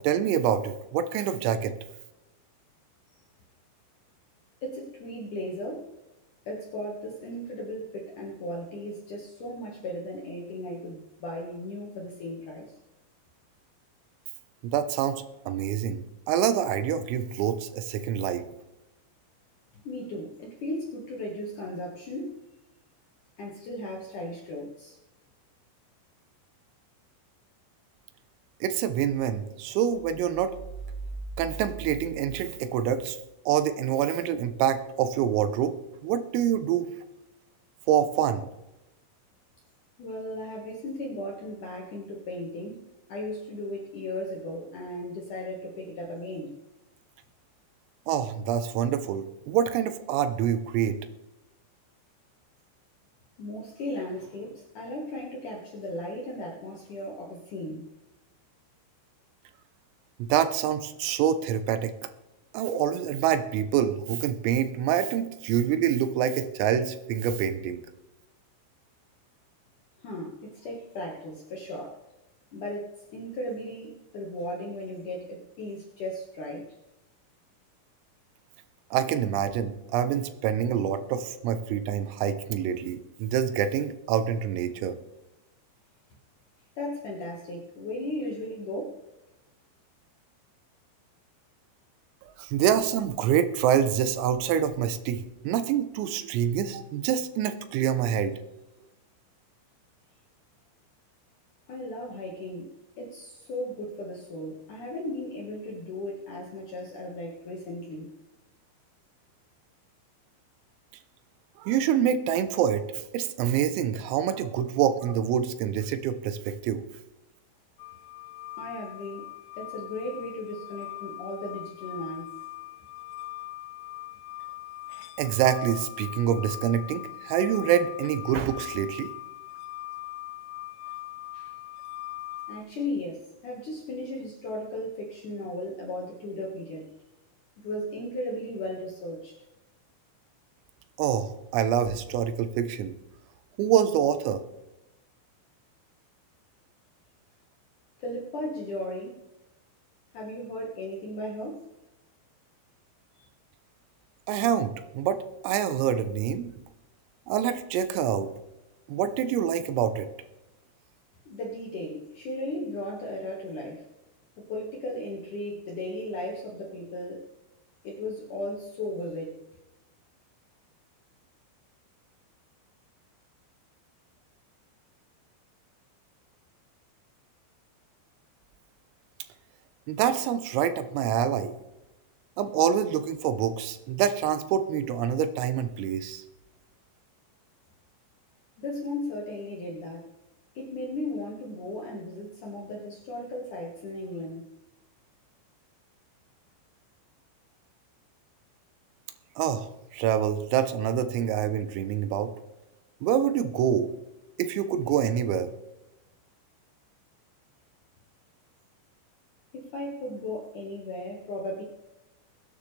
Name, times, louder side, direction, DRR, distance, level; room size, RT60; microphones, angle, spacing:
voice 1, 0.0-1.8 14.6-18.4 28.6-30.5 31.4-33.2 33.5-35.8 36.0-36.9 37.9-38.5 48.1-51.0 60.2-61.9 62.5-67.8 78.9-85.0 92.4-98.3 111.6-116.8 125.2-129.1 141.0-142.9 143.6-144.4 154.3-156.5 157.3-158.3 158.9-160.1 179.9-181.5 182.4-186.2 199.4-202.3 203.0-203.9 204.4-205.5, right 9 dB, 90° right, 11 dB, 3.6 m, -26 dB
voice 2, 4.6-6.0 6.5-12.8 19.8-22.4 23.4-25.0 40.0-42.8 43.1-46.5 53.4-57.9 70.0-72.0 72.5-76.7 86.8-89.0 101.7-108.1 118.5-119.3 119.6-122.3 131.3-131.5 132.5-136.9 137.6-139.4 148.0-149.2 150.1-151.7 153.2-153.3 161.3-163.9 164.5-167.2 167.8-169.4 188.6-190.1 190.5-194.5 209.5-211.6, left 1 dB, 65° left, -1 dB, 2.1 m, -36 dB
sound 1, 117.8-132.6, left 16 dB, 85° left, 3.3 m, -41 dB
22.5 x 9.0 x 3.3 m, 0.93 s
omnidirectional pair, 5.8 m